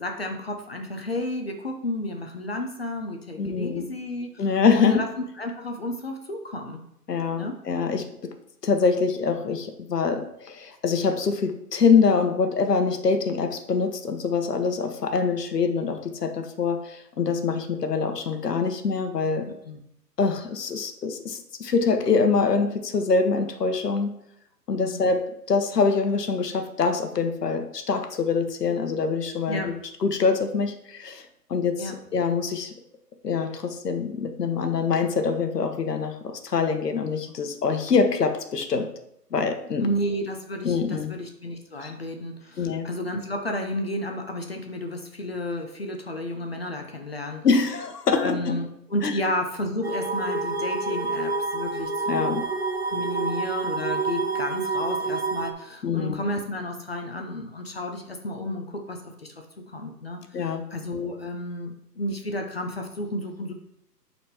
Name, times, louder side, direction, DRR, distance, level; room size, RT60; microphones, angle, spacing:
voice 1, 0.0-5.1 5.4-6.8 7.3-7.6 19.5-19.8 24.9-25.1 29.5-29.7 31.8-32.0 39.8-47.5 48.1-52.4 52.9-59.3 59.7-63.5, left 1 dB, 40° left, 4 dB, 0.7 m, -32 dB
voice 2, 3.4-3.9 4.4-5.0 7.1-8.3 8.6-19.5 20.2-24.1 24.7-31.2 31.5-32.7 33.2-38.9 39.3-39.9 40.6-41.1 41.8-41.9 42.6-42.9 47.4-48.6 49.0-49.1 52.1-52.4 55.8-56.2 60.3-60.7, left 5 dB, 70° left, 7 dB, 1.2 m, -24 dB
sound 1, 49.8-55.5, right 3 dB, 45° right, 0.4 m, -28 dB
8.7 x 4.3 x 4.3 m, 0.76 s
hypercardioid pair, 175°, 49 cm